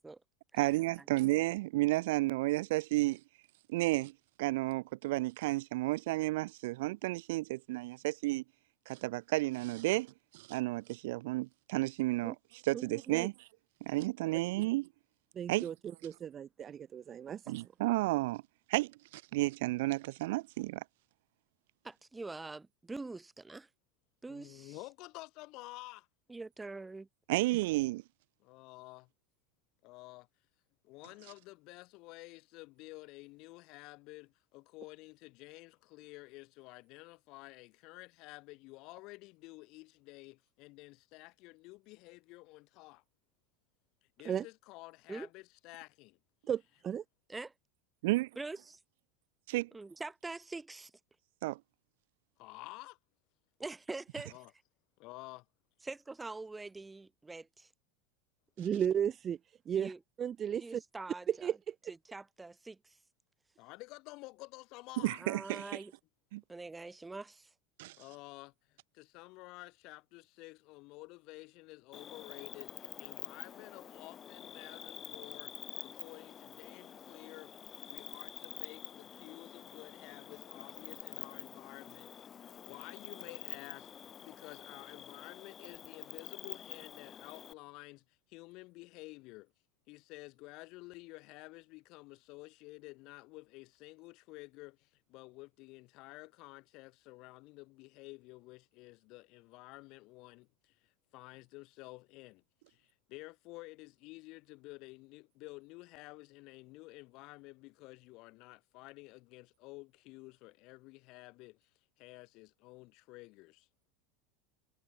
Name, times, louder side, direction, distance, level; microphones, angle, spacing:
voice 1, 0.6-3.2 3.7-4.1 4.4-8.4 8.9-13.3 13.8-14.9 15.5-15.7 17.5-18.4 18.7-20.8 27.3-28.0 48.0-48.3 49.5-49.7 51.4-51.6 65.0-65.8 66.3-66.4 67.8-68.0, right 20 dB, 70° right, 3.1 m, -32 dB
voice 2, 12.7-13.3 15.3-15.7 16.0-17.4 44.2-44.5 46.5-47.0 58.6-59.4 59.7-59.9 60.2-60.8 61.3-61.7, right 8 dB, 35° right, 0.8 m, -34 dB
voice 3, 21.8-23.7 24.2-24.8 26.3-27.1 45.1-45.3 47.3-47.5 48.4-48.6 49.7-50.9 53.6-54.3 55.8-57.7 59.7-60.0 60.6-61.5 61.9-62.8 65.2-65.9 66.5-67.5, right 3 dB, 15° right, 5.6 m, -44 dB
voice 4, 24.3-26.1 28.4-29.1 29.8-30.3 30.8-43.0 44.2-46.2 52.4-53.0 54.3-54.5 55.0-55.4 63.6-65.2 68.0-77.5 77.9-82.1 82.4-83.9 84.2-89.5 89.9-111.7 112.0-113.7, left 23 dB, 55° left, 5.6 m, -51 dB
Cricket, 71.9-87.5, left 8 dB, 35° left, 5.3 m, -48 dB
hypercardioid pair, 90°, 0 cm